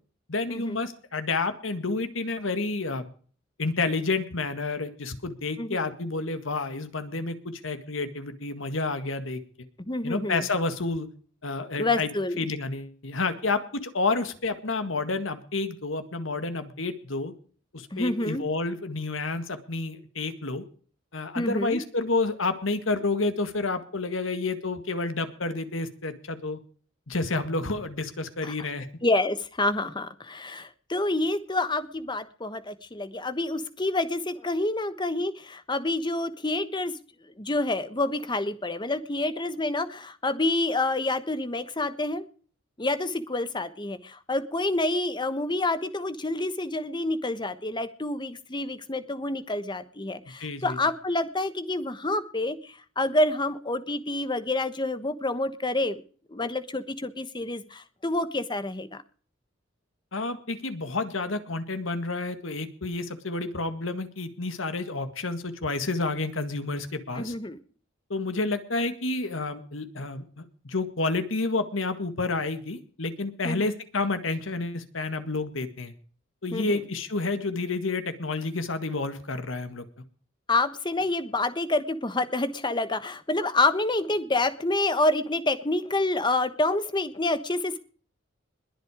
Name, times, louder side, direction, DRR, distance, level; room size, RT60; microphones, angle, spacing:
voice 1, 0.3-3.1 3.6-9.4 10.0-11.1 11.4-12.1 12.4-17.3 17.7-20.6 21.1-26.6 27.1-28.9 50.4-50.8 60.1-67.3 68.1-75.9 76.4-79.8, left 3 dB, 80° left, 10 dB, 1.8 m, -30 dB
voice 2, 9.8-10.4 11.8-12.5 17.9-18.4 21.3-21.8 28.4-28.5 29.0-36.9 37.4-42.2 42.8-56.0 56.3-59.0 67.2-67.6 73.4-73.7 76.5-76.8 80.5-87.8, left 2 dB, 25° left, 12 dB, 1.2 m, -28 dB
21.5 x 7.9 x 4.9 m, 0.43 s
head